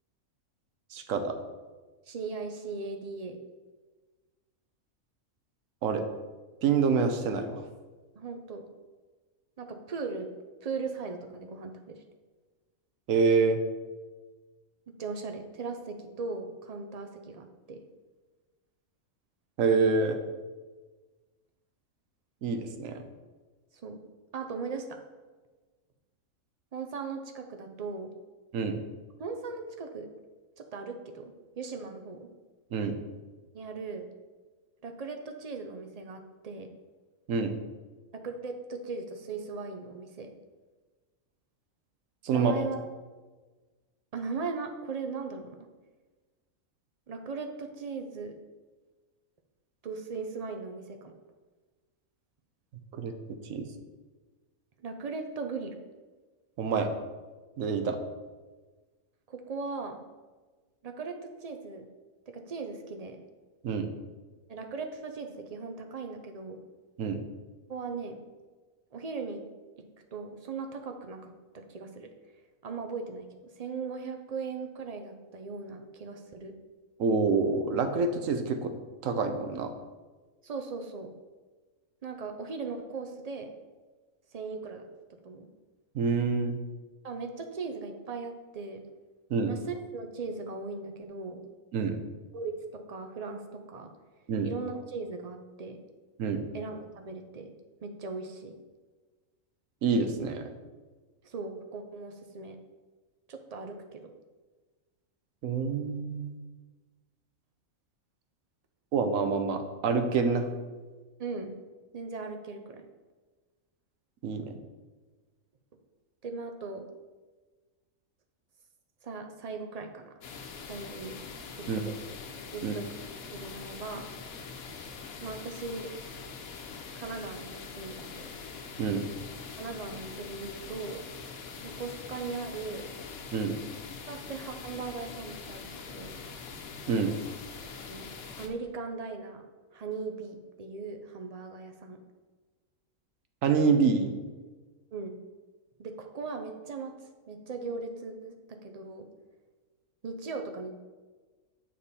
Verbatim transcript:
鹿だ。シーアイシーエーディーエー。あれ、ピン止めはしてないわ。ほんと。なんかプール、プールサイドとかでご飯食べれる。へえ。めっちゃおしゃれ。テラス席とカウンター席があって。へえ。いいですね。そう。あ、あと思い出した。本山の近くだと、うん。本山の近く、ちょっと歩くけど、湯島の方うん。にあるラクレットチーズのお店があって、うん。ラクレットチーズとスイスワインのお店。そのまま。名前は、あ、名前な、これなんだろうな。ラクレットチーズとスイスワインのお店かも。ラクレットチーズ。ラクレットグリル。ほんまや。出てきた。ここは、ラクレットチーズ、てかチーズ好きで、うん。ラクレットチーズって基本高いんだけど、うん。ここはね、お昼に行くとそんな高くなかった気がする。あんま覚えてないけど、せんごひゃくえんくらいだったような気がする。おー、ラクレットチーズ結構高いもんな。そうそうそう。なんかお昼のコースでせんいくらだったと思う。うーん。あ、めっちゃチーズがいっぱいあって、うまあ、ん。スイスのチーズが多いんだけど、うん。ドイツとかフランスとかういろんん。なチーズがあってうん。選んで食べれてめっちゃ美味しい。いいですね。そう、ここもおすすめ。ちょっと歩くけど。うーん。ここはまあまあまあ、歩けんな。うん、全然歩けるくらい。いいね。で、まあ、あと、さ、最後くらいかな。最後に言って、うん。言っとくのが、まあ、私、神奈川に住んでて、うん。神奈川に住んでると、横須賀にある、うん。使ってハンバーガー屋さんがあって、うん。アメリカンダイナー、ハニービーっていうハンバーガー屋さん。ハニービー。うん。で、ここはめっちゃ待つ。めっちゃ行列だけど、日曜とかに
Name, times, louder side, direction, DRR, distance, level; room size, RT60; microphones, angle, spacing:
voice 1, 0.9-1.4 5.8-6.0 6.6-7.6 13.1-13.6 19.6-20.2 22.4-23.0 28.5-28.8 32.7-33.0 37.3-37.5 42.2-42.5 52.9-53.1 53.5-53.7 56.6-56.9 57.6-58.0 63.6-63.9 67.0-67.2 77.0-78.7 79.0-79.7 85.9-86.6 89.3-89.5 91.7-92.0 94.3-94.5 96.2-96.4 99.8-100.5 105.4-106.3 108.9-110.5 114.2-114.5 121.7-121.8 122.6-122.7 128.8-129.1 133.3-133.6 136.9-137.1 143.4-144.1, right 5 dB, 70° right, 7 dB, 1.1 m, -27 dB
voice 2, 2.1-3.4 8.1-8.6 9.6-10.3 10.6-12.0 15.0-17.8 23.7-24.0 24.3-25.0 26.7-28.1 29.2-30.1 30.6-32.3 33.5-34.0 34.8-36.7 38.1-40.3 42.3-42.8 44.1-45.6 47.1-48.3 49.8-51.1 54.8-55.8 59.3-60.0 60.8-61.8 62.3-63.2 64.5-66.6 67.7-68.2 68.9-69.4 70.1-72.1 72.6-76.5 80.4-81.1 82.0-83.5 84.3-84.9 85.2-85.5 87.0-88.8 89.5-91.4 92.3-93.9 94.4-95.8 96.5-97.5 97.8-98.6 101.2-102.6 103.3-104.1 111.2-111.5 111.9-112.9 116.2-116.9 119.0-120.1 120.7-121.2 121.6-121.9 122.5-122.9 123.3-124.1 125.2-125.9 126.9-128.3 129.6-131.0 131.6-132.9 134.1-136.2 137.9-138.1 138.4-139.4 139.7-142.0 144.9-145.2 145.8-146.9 147.3-149.1 150.0-150.7, right 4 dB, 55° right, 5 dB, 0.4 m, -38 dB
sound 1, 120.2-138.5, left 5 dB, 85° left, 1.2 m, -43 dB
6.9 x 5.3 x 4.1 m, 1.3 s
omnidirectional pair, 1.4 m